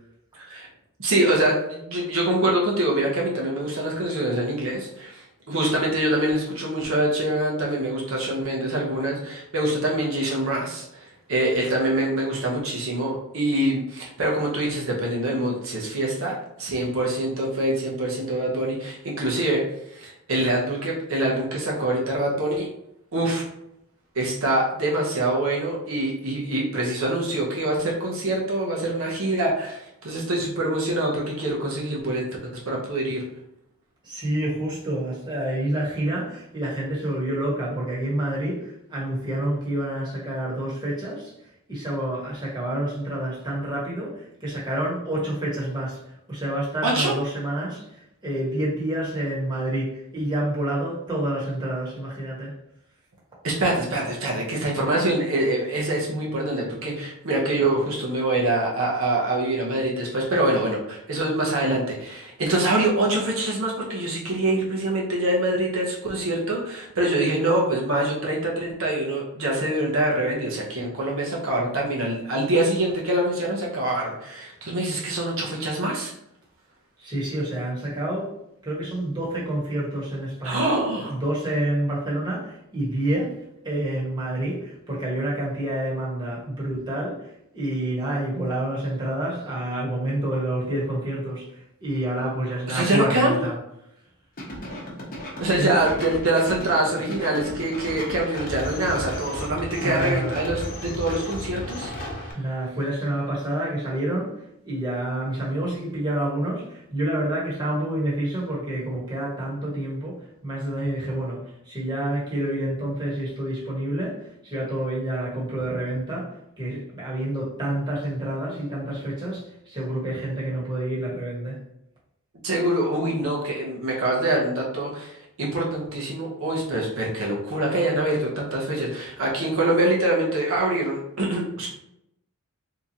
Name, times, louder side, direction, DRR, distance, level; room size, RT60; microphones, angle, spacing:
voice 1, 0.3-0.7 1.0-19.6 19.9-22.7 23.1-23.4 24.1-32.2 32.7-33.2 46.8-47.1 53.4-76.1 80.4-81.2 92.7-93.4 95.4-101.9 122.4-131.7, right 1 dB, 70° right, -2 dB, 0.8 m, -25 dB
voice 2, 34.0-41.3 41.7-52.5 77.0-78.3 78.6-80.7 81.1-83.4 83.6-93.6 95.6-95.8 99.8-100.3 102.3-121.6, right 1 dB, 20° right, -6 dB, 1.1 m, -28 dB
sound 1, 94.4-102.3, equal, 40° left, 0.8 m, -35 dB
3.7 x 2.9 x 2.8 m, 0.80 s
head